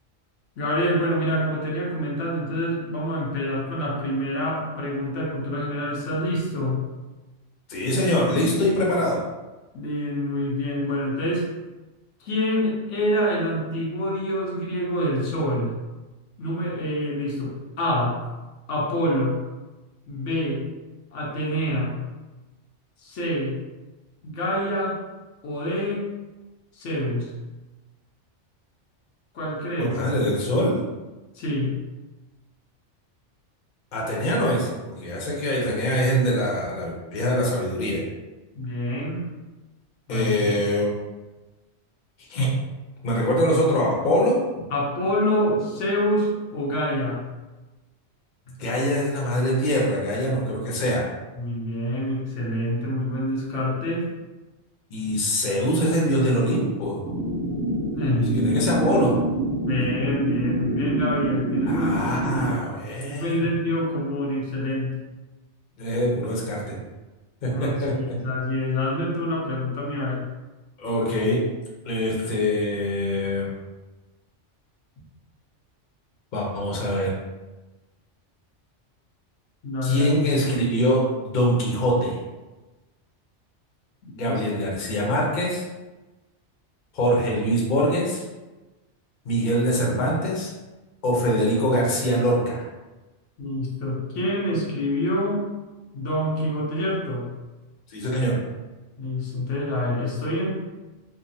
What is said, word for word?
Gabriel, bueno, mira, como te venía comentando, entonces vamos a empezar con la primera pregunta de cultura general. ¿Estás listo? Sí, señor, listo y preparado. Bien, muy bien. Bueno, entonces, ¿quién era el antiguo dios griego del sol? Número, eh, listo. A. Apolo. B. Atenea. C. Gaia. O D. Zeus. ¿Cuál Por crees? madre del sol. Sí. Atenea no es, porque ya sé que Atenea es el de la, la vieja de la sabiduría. Bien. Bueno, Eh, me recuerdo a nosotros a Apolo, Apolo, Zeus o Gaia. que haya en la madre tierra, que haya no creo que sea. Muy bien, excelente, muy buen descarte. Y Zeus es el dios del Olimpo, Eh, así que tiene que ser Apolo. bien, bien, muy bien, Gabriel. Tienes muy, Ah, buen bueno. sentido común, excelente. Eh, puro descarte. Así es, así es. Hazme tú una pregunta mía. A ver. Ok, este, vamos a ver. Dale, ¿Quién dale. escribió Don Quijote? Gabriel García Márquez, Jorge Luis Borges, Miguel de Cervantes o Federico García Lorca. Listo. ¿Quién escribió Don Quijote, cierto? Sí, señor. Listo. Entonces, a ver, estoy en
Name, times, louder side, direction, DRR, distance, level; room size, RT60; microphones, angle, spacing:
voice 1, 0.6-6.8 9.7-11.5 12.2-15.8 16.4-18.2 18.7-19.4 20.1-20.7 21.1-22.0 23.0-23.6 24.2-25.0 25.4-26.1 26.7-27.3 29.3-30.0 31.3-31.8 38.6-39.3 40.1-40.5 44.7-47.2 51.4-54.1 57.9-58.4 59.6-62.6 63.0-64.9 67.5-70.2 79.6-80.1 84.3-84.4 93.4-95.4 95.9-97.3 99.0-100.5, equal, 80° left, -4 dB, 1.1 m, -26 dB
voice 2, 7.7-9.2 29.8-30.8 33.9-38.0 40.1-40.9 42.3-42.5 43.0-44.6 48.6-51.0 54.9-57.0 58.3-59.2 61.7-63.5 65.8-66.6 67.4-68.2 70.8-71.4 71.9-73.5 76.3-77.2 79.8-82.2 84.1-85.6 86.9-88.2 89.2-90.5 91.0-92.6 97.9-98.4, equal, 45° left, -4 dB, 0.8 m, -23 dB
sound 1, 57.0-62.6, right 1 dB, 20° right, 0.8 m, -26 dB
3.7 x 2.2 x 2.7 m, 1.1 s
omnidirectional pair, 1.2 m